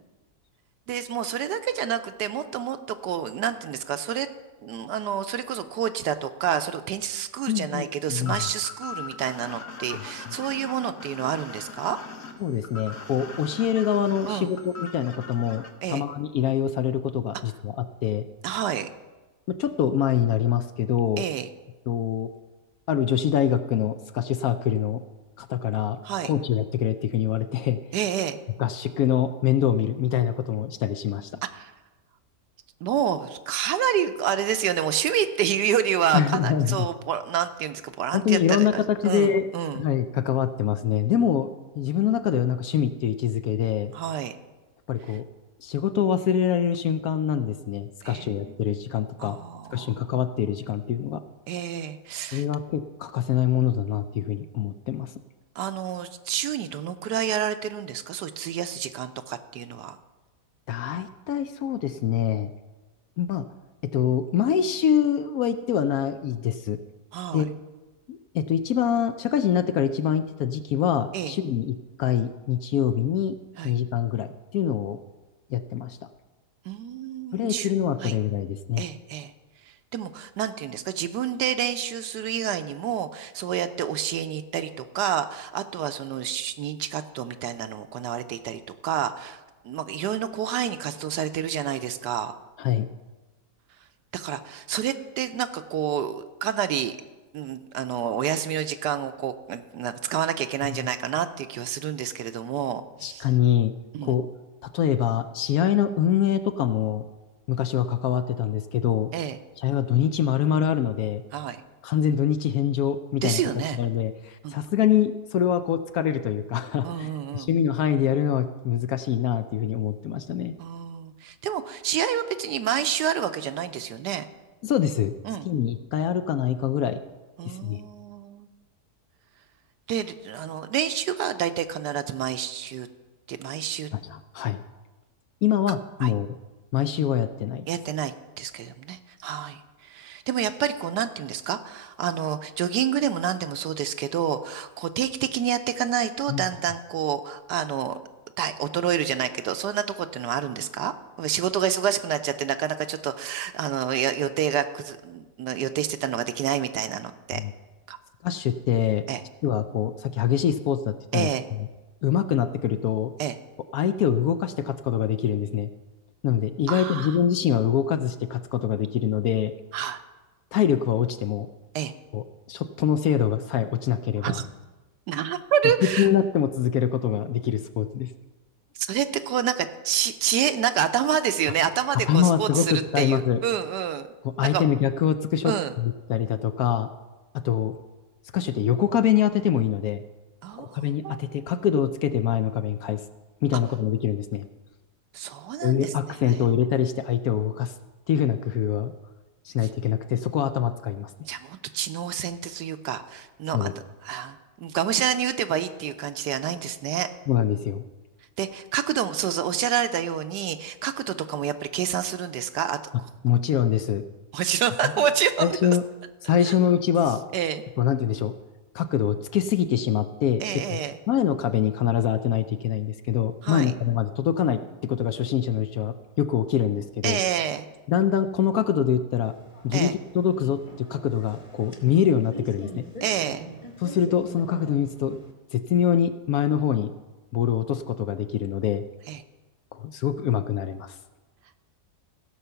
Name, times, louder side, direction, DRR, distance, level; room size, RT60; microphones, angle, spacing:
voice 1, 0.9-4.3 4.6-12.0 14.3-14.5 15.8-16.0 18.4-18.9 21.2-21.5 26.0-26.3 27.9-28.4 31.5-31.7 32.8-39.8 43.9-44.4 48.0-48.5 49.2-49.9 51.5-52.4 55.6-60.0 67.1-67.4 71.1-71.3 73.6-73.7 76.7-77.7 78.0-78.1 78.8-79.3 79.9-89.4 89.6-92.4 94.1-97.0 97.3-103.3 103.9-104.2 109.1-109.4 111.3-111.6 113.2-113.8 114.4-114.5 116.8-117.5 120.6-124.2 125.2-125.5 127.4-128.5 129.9-132.9 133.3-133.9 136.0-136.1 137.7-148.0 148.4-157.4 157.9-158.0 159.1-159.2 161.1-161.4 163.2-163.4 166.7-167.1 169.7-170.0 171.7-171.9 174.2-174.4 175.1-176.1 178.8-184.1 184.5-184.6 185.4-185.7 190.4-191.2 195.1-195.9 196.3-196.4 201.3-203.7 204.0-207.1 208.4-212.8 214.3-215.6 216.4-216.5 217.3-217.6 220.4-221.0 223.4-223.7 227.0-227.7 229.7-230.0 233.0-233.4 239.1-239.2, right 10 dB, 80° right, 10 dB, 1.3 m, -28 dB
voice 2, 7.5-8.5 9.9-10.0 12.4-15.6 15.9-18.2 19.5-21.2 21.9-22.3 22.9-25.0 25.4-26.0 26.2-27.8 28.6-31.3 36.1-36.9 38.1-39.5 39.7-41.5 41.7-43.9 44.9-45.2 45.6-49.4 49.7-51.2 52.3-55.1 60.7-62.5 63.2-63.4 63.9-66.8 67.3-67.5 68.1-73.4 73.6-75.0 75.5-76.0 77.3-78.8 92.6-92.9 103.0-103.7 104.0-104.3 104.7-107.1 107.5-109.1 109.6-111.2 111.8-113.4 113.8-120.5 124.6-125.1 125.4-127.0 127.4-127.8 133.9-134.6 135.4-136.4 136.7-137.7 146.3-146.4 157.3-157.5 158.2-159.0 159.4-161.6 162.0-163.1 163.7-165.7 166.2-169.5 170.5-171.5 172.1-174.4 176.0-178.1 182.1-183.4 184.4-186.9 187.3-187.7 188.3-190.0 190.6-193.0 193.4-194.5 195.6-197.7 198.1-198.9 199.4-201.1 203.5-203.7 207.3-207.8 213.2-214.0 214.8-214.9 215.4-215.8 216.2-217.2 217.8-218.3 218.7-220.4 220.7-220.8 221.1-227.2 227.9-229.3 229.6-232.8 233.8-235.2 235.5-236.9 237.3-238.8 239.7-241.0, left 9 dB, 70° left, 10 dB, 0.9 m, -24 dB
sound 1, 8.3-15.7, left 5 dB, 55° left, 1.4 m, -40 dB
sound 2, 229.2-235.3, right 1 dB, 20° left, 1.3 m, -42 dB
16.0 x 5.6 x 6.8 m, 1.2 s
omnidirectional pair, 1.8 m